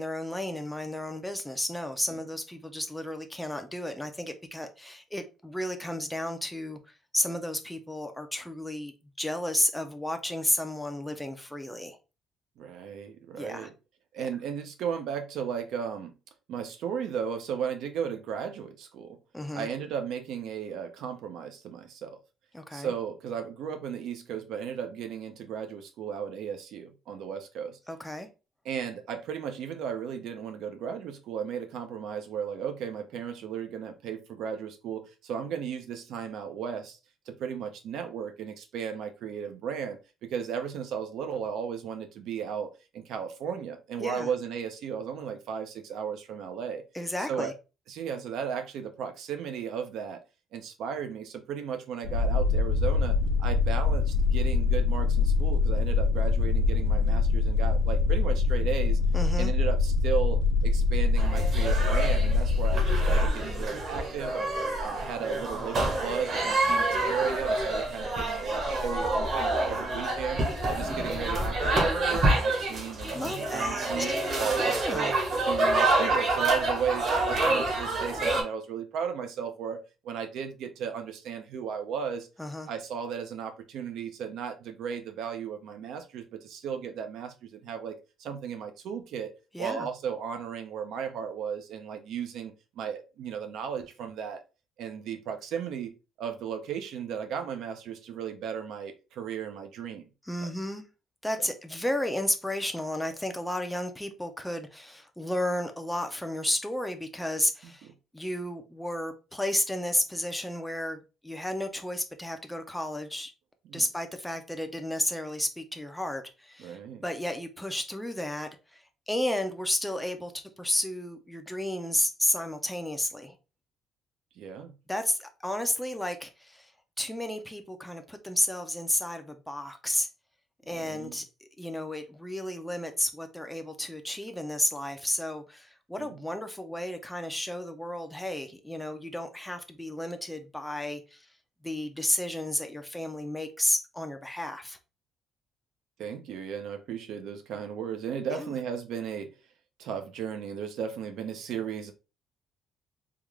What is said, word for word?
their own lane and mind their own business. No, some of those people just literally cannot do it, and I think it because it really comes down to some of those people are truly jealous of watching someone living freely. Right, Yeah. right. Yeah. And and just going back to, like, um, my story, though, so when I did go to graduate school, I Mhm. ended up making a, uh, compromise to myself. Okay. So, because I grew up in the East Coast, but I ended up getting into graduate school out at A S U on the West Coast. Okay. And I pretty much even though I really didn't wanna go to graduate school, I made a compromise where, like, "Okay, my parents are literally gonna pay for graduate school, so I'm gonna use this time out west to pretty much network and expand my creative brand," because ever since I was little, I always wanted to be out in California, and where I Yeah, was in A S U, I was only, like, five, six hours from L A. So, uh exactly. so, yeah, so that actually the proximity of that inspired me, so pretty much when I got out to Arizona, I balanced getting good marks in school because I ended up graduating, getting my master's, and got like pretty much straight A's, and Mhm. ended up still expanding my creative brand. And that's where I actually started getting very active. I um, had a little local club in the Phoenix area. I started kind of hitting like shows in Phoenix every weekend and just getting really active with it, building my team and my Love that. community. Yeah. And uh, yeah, so that was a way I was able to just say something that I was really proud of myself for when I did get to understand who I was. Uh-huh. I saw that as an opportunity to not degrade the value of my master's, but to still get that master's and have like something in my toolkit while Yeah. also honoring where my heart was and like using my, you know, the knowledge from that and the proximity of the location that I got my master's to really better my career and my dream. Like, Mhm. That's so very inspirational, and I think a lot of young people could learn a lot from your story because thank you. you were placed in this position where you had no choice but to have to go to college, Yeah, despite the fact that it didn't necessarily speak to your heart. right. But yet you pushed through that and were still able to pursue your dreams simultaneously. Yeah. That's honestly like too many people kind of put themselves inside of a box Right. and you know it really limits what they're able to achieve in this life. So what a Yeah. wonderful way to kind of show the world, hey, you know, you don't have to be limited by the decisions that your family makes on your behalf. Thank you. Yeah, no, I appreciate those kind words. And it Yeah. definitely has been a tough journey. There's definitely been a series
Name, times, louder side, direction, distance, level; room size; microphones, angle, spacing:
voice 1, 0.0-8.9 9.2-12.0 13.3-13.7 14.2-14.3 19.3-19.7 22.5-22.9 27.9-28.3 44.0-44.3 46.9-47.5 59.1-59.5 73.1-74.1 74.6-75.1 82.4-82.7 89.5-89.9 100.3-100.9 101.2-107.9 108.1-113.3 113.7-123.4 124.9-126.7 127.0-130.1 130.7-141.3 141.6-144.8 148.3-148.6, left 1 dB, 5° left, 0.4 m, -32 dB
voice 2, 12.6-13.7 14.1-16.1 16.5-19.2 19.5-22.2 22.7-27.8 28.6-37.0 37.3-46.8 47.3-47.5 47.9-50.2 50.5-59.0 59.4-64.5 64.8-75.1 75.4-82.3 82.7-89.3 89.6-94.4 94.8-100.1 100.4-100.5 107.8-107.9 113.7-113.8 116.6-117.0 124.4-124.7 130.8-131.2 136.0-136.2 146.0-149.3 149.8-151.9, right 7 dB, 70° right, 0.6 m, -35 dB
sound 1, 52.0-63.3, left 4 dB, 85° left, 0.6 m, -24 dB
sound 2, 61.2-78.4, right 2 dB, 40° right, 1.1 m, -28 dB
3.6 x 2.3 x 3.1 m
cardioid pair, 165°, 0 cm